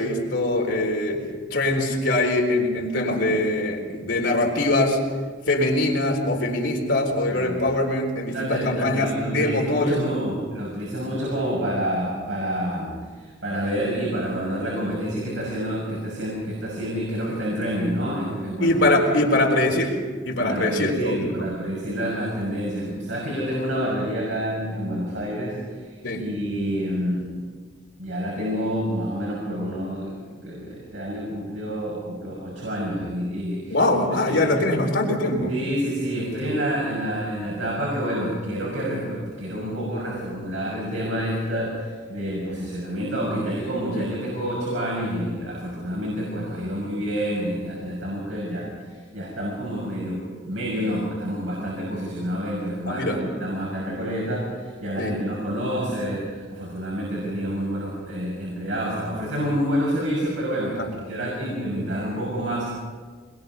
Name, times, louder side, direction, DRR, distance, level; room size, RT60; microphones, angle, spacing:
voice 1, 0.0-5.0 5.5-10.2 18.6-20.0 20.3-21.5 26.0-26.3 33.7-35.5 43.9-44.0 52.9-53.2 55.0-55.2 60.7-61.0, left 1 dB, 70° left, 0 dB, 3.9 m, -23 dB
voice 2, 8.3-18.7 20.4-27.2 28.0-30.2 30.4-33.8 34.3-34.4 35.5-62.7, equal, 75° right, -4 dB, 6.6 m, -28 dB
23.5 x 22.0 x 5.5 m, 1.5 s
head